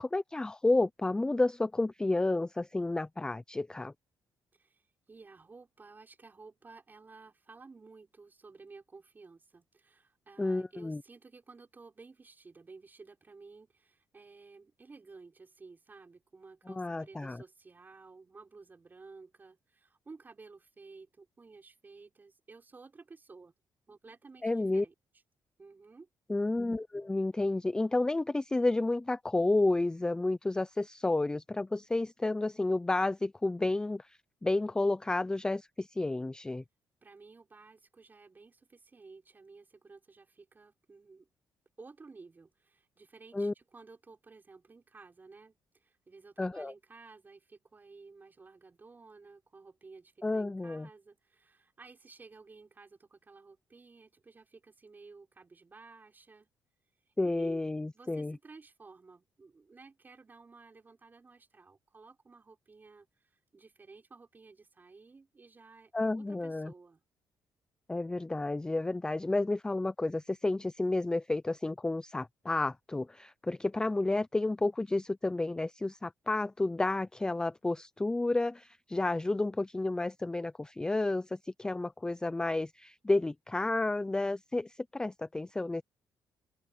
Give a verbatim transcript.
Como é que a roupa muda a sua confiança, assim, na prática? E a roupa, eu acho que a roupa ela fala muito sobre a minha confiança. Ah, eu Hum, sinto que quando eu tô bem vestida, bem vestida pra mim é elegante, assim, sabe? Com uma calça ah, preta tá. social, uma blusa branca, um cabelo feito, unhas feitas, eu sou outra pessoa, completamente É mesmo? diferente. Uhum. Hum, entendi. Então nem precisa de muita coisa, muitos acessórios, para você estando, assim, o básico bem bem colocado já é suficiente? Para mim o básico já é bem suficiente, a minha segurança já fica, hum, outro nível. Diferente Hum, de quando eu tô, por exemplo, em casa, né. Às vezes eu trabalho aham, em casa e fico aí mais largadona, com a roupinha de ficar em aham. casa. Aí se chega alguém em casa, eu tô com aquela roupinha, tipo, já fica assim meio cabisbaixa. E Sei, você se sei. transforma, né, quero dar uma levantada no astral, coloco uma roupinha diferente, uma roupinha de sair e já é outra Aham. pessoa. É verdade, é verdade. Mas me fala uma coisa, você sente esse mesmo efeito, assim, com o sapato? Porque para a mulher tem um pouco disso também, né, se o sapato dá aquela postura, já ajuda um pouquinho mais também na confiança, se quer uma coisa mais delicada, você você presta atenção nesse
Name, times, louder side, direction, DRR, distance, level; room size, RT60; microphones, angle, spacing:
voice 1, 0.0-3.9 10.4-11.0 16.7-17.4 24.4-24.9 26.3-36.6 43.3-43.5 46.4-46.7 50.2-50.9 57.2-58.4 65.9-66.7 67.9-85.8, left 2 dB, 10° left, 0.4 m, -31 dB
voice 2, 4.5-23.5 23.9-24.9 25.6-26.1 37.0-41.3 41.8-56.5 57.2-57.6 57.9-67.0, right 4 dB, 25° right, 6.0 m, -54 dB
open air
cardioid pair, 125°, 7 cm